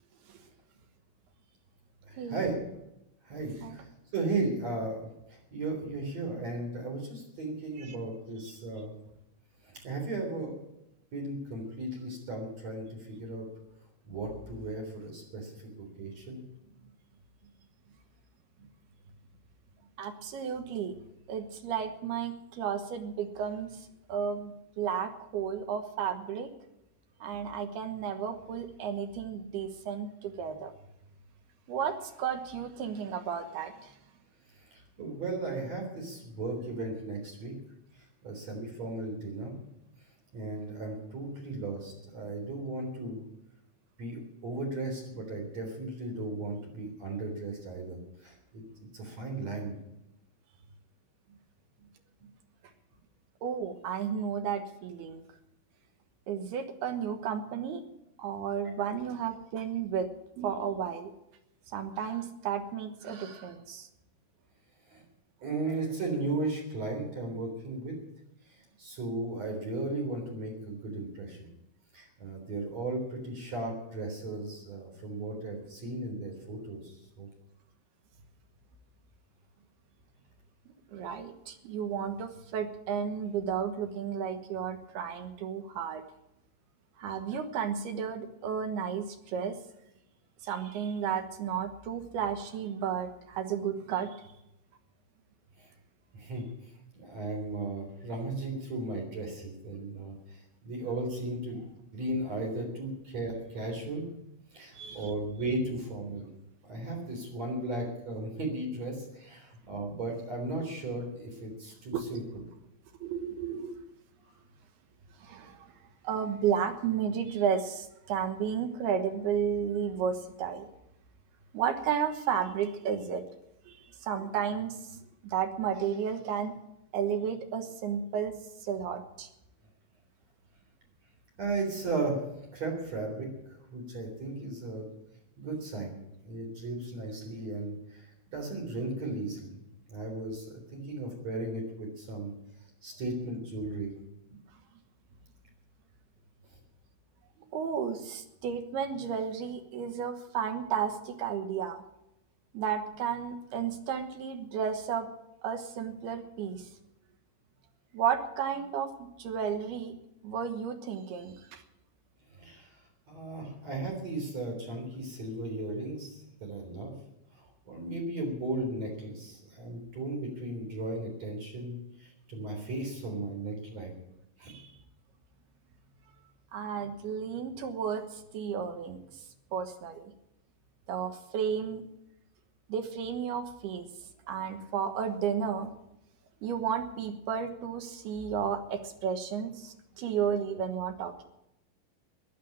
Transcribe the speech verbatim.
Hey, Hi, hi. hi. So hey, uh, you're you're here, and I was just thinking about this. Uh, have you ever been completely stumped trying to figure out what to wear for a specific occasion? Absolutely. It's like my closet becomes a black hole of fabric and I can never pull anything decent together. What's got you thinking about that? Well, I have this work event next week, a semi-formal dinner, and I'm totally lost. I don't want to be overdressed, but I definitely don't want to be underdressed either. It, it's a fine line. Oh, I know that feeling. Is it a new company or one you have been with for a while? Sometimes that makes a difference. Mm, it's a newish client I'm working with, so I really want to make a good impression. Uh, they're all pretty sharp dressers uh, from what I've seen in their photos. So, Right. You want to fit in without looking like you're trying too hard. Have you considered a nice dress? Something that's not too flashy but has a good cut? I'm uh, rummaging through my dresses, and uh, they all seem to lean either too ca- casual or way too formal. I have this one black uh, midi dress, uh, but I'm not sure if it's too simple. A black midi dress can be incredibly versatile. What kind of fabric is it? Sometimes that material can elevate a simple silhouette. Uh, it's a crepe fabric, which I think is a good sign. It drapes nicely and doesn't wrinkle easily. I was thinking of pairing it with some statement jewelry. Oh, statement jewelry is a fantastic idea that can instantly dress up a simpler piece. What kind of jewelry were you thinking? Uh, I have these uh, chunky silver earrings that I love, or maybe a bold necklace. I'm torn between drawing attention to my face from my neckline. I'd lean towards the earrings personally. The frame, they frame your face, and for a dinner, you want people to see your expressions clearly when you're talking.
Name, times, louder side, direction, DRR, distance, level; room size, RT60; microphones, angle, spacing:
voice 1, 2.1-2.6 3.2-8.9 9.6-10.5 11.1-13.5 14.0-16.4 34.5-37.5 37.9-39.6 40.3-43.2 44.0-49.7 64.9-65.0 65.4-68.0 68.5-71.5 71.9-77.3 95.6-95.7 96.1-96.5 96.9-101.7 101.9-104.1 104.5-106.3 106.6-112.4 131.4-134.9 135.4-136.0 136.2-139.6 139.9-142.3 142.8-143.9 162.3-162.8 163.1-166.9 167.3-173.9 174.4-174.5, right 2 dB, 35° right, 2 dB, 4.3 m, -36 dB
voice 2, 20.0-20.9 21.3-23.7 24.1-26.5 27.2-30.7 31.7-33.9 53.4-55.2 56.3-57.8 58.2-61.1 61.7-63.9 80.9-86.0 87.0-89.5 90.4-94.2 104.8-105.1 111.9-112.2 113.0-113.8 115.2-115.7 116.0-120.7 121.5-123.2 123.7-126.5 126.9-128.3 128.6-129.3 147.5-151.8 152.5-155.1 155.4-156.7 157.9-159.9 160.2-161.6 174.5-174.7 176.5-179.0 179.5-180.1 180.9-181.9 182.7-183.9 184.3-185.7 186.4-191.2, right 7 dB, 65° right, 7 dB, 2.8 m, -33 dB
15.0 x 10.0 x 8.5 m, 0.84 s
omnidirectional pair, 5.6 m